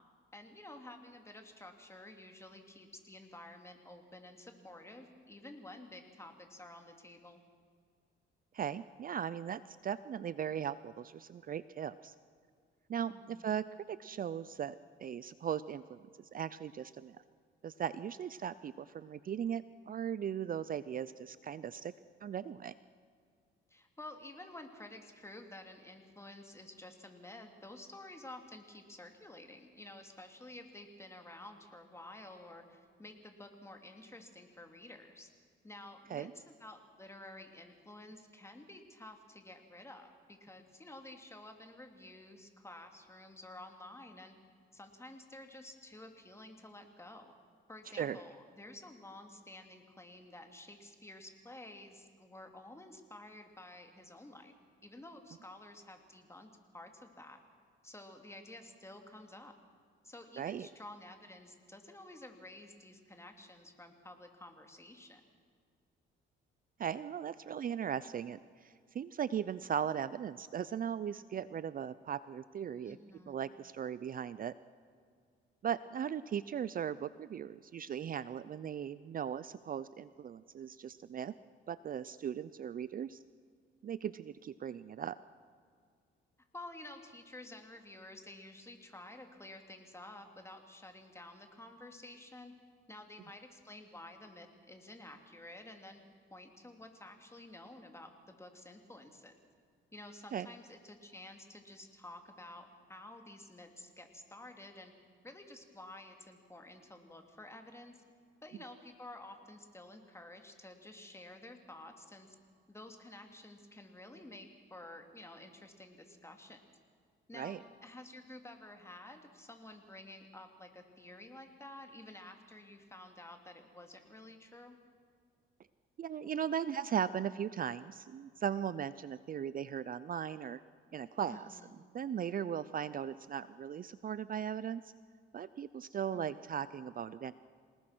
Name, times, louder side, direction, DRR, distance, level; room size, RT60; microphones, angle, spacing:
voice 1, 0.3-7.4 13.1-13.6 23.7-35.3 35.6-44.3 44.7-47.3 47.7-54.5 54.8-56.5 56.7-57.4 57.8-59.5 60.0-65.2 72.8-73.4 86.5-92.5 92.9-96.0 96.3-99.3 99.9-104.9 105.2-108.0 108.4-112.4 112.7-116.6 117.3-124.8 131.3-131.7 136.1-136.3, left 1 dB, 15° left, 5 dB, 3.0 m, -52 dB
voice 2, 8.5-12.1 12.9-14.7 15.0-16.0 16.3-17.2 17.6-21.9 22.2-22.7 36.1-36.3 47.9-48.2 60.4-60.7 66.8-68.4 68.9-73.0 73.3-74.5 75.6-81.3 81.7-83.2 83.8-85.2 100.3-100.5 117.3-117.6 126.0-130.6 130.9-131.6 131.9-134.8 135.3-137.3, right 8 dB, 45° right, 16 dB, 0.5 m, -38 dB
27.0 x 19.0 x 6.1 m, 2.1 s
cardioid pair, 90°, 20 cm